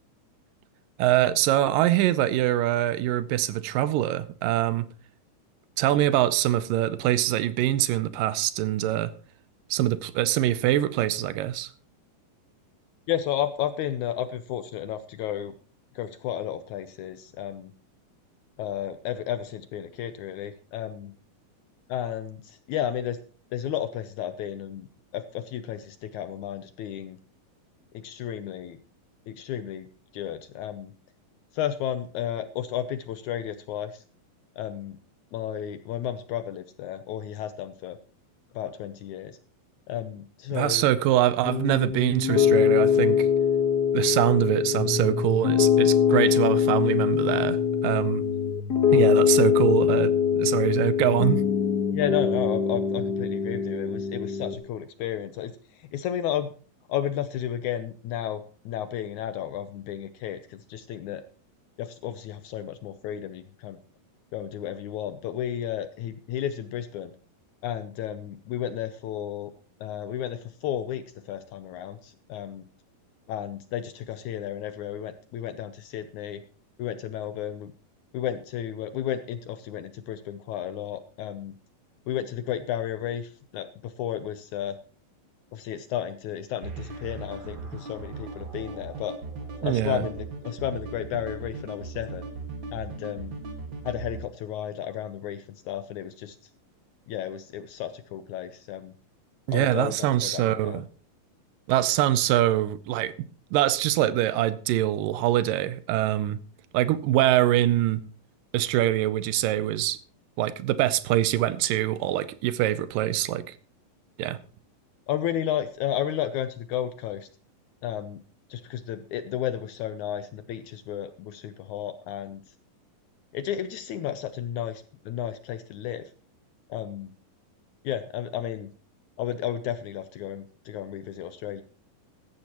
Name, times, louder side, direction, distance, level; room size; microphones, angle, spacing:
voice 1, 1.0-4.9 5.8-9.1 9.7-11.7 40.5-43.3 43.9-48.3 48.9-51.4 89.6-90.0 99.5-100.9 101.7-103.1 103.5-106.4 106.7-108.0 108.5-110.0 110.4-113.5 114.2-114.4, right 13 dB, 80° right, 2.3 m, -24 dB
voice 2, 13.1-15.5 16.0-17.7 18.6-21.1 21.9-23.2 23.5-24.9 25.1-27.2 27.9-28.8 29.3-29.9 30.1-30.9 31.5-34.0 34.6-35.0 35.3-38.0 38.6-39.4 39.9-40.9 51.9-56.5 56.9-61.2 61.8-63.8 64.3-67.1 67.6-69.5 69.8-72.7 73.3-76.4 76.8-77.7 78.1-81.5 82.1-84.8 85.5-89.2 89.6-92.2 92.7-93.4 93.8-96.4 97.1-98.9 99.5-100.8 115.1-117.3 117.8-118.2 118.5-122.4 123.3-126.1 126.7-127.1 127.8-128.7 129.2-131.6, left 10 dB, 75° left, 1.8 m, -32 dB
Piano, 41.4-54.5, left 7 dB, 60° left, 1.0 m, -23 dB
sound 1, 86.6-94.2, right 3 dB, 40° right, 2.1 m, -38 dB
15.5 x 13.5 x 3.0 m
omnidirectional pair, 4.0 m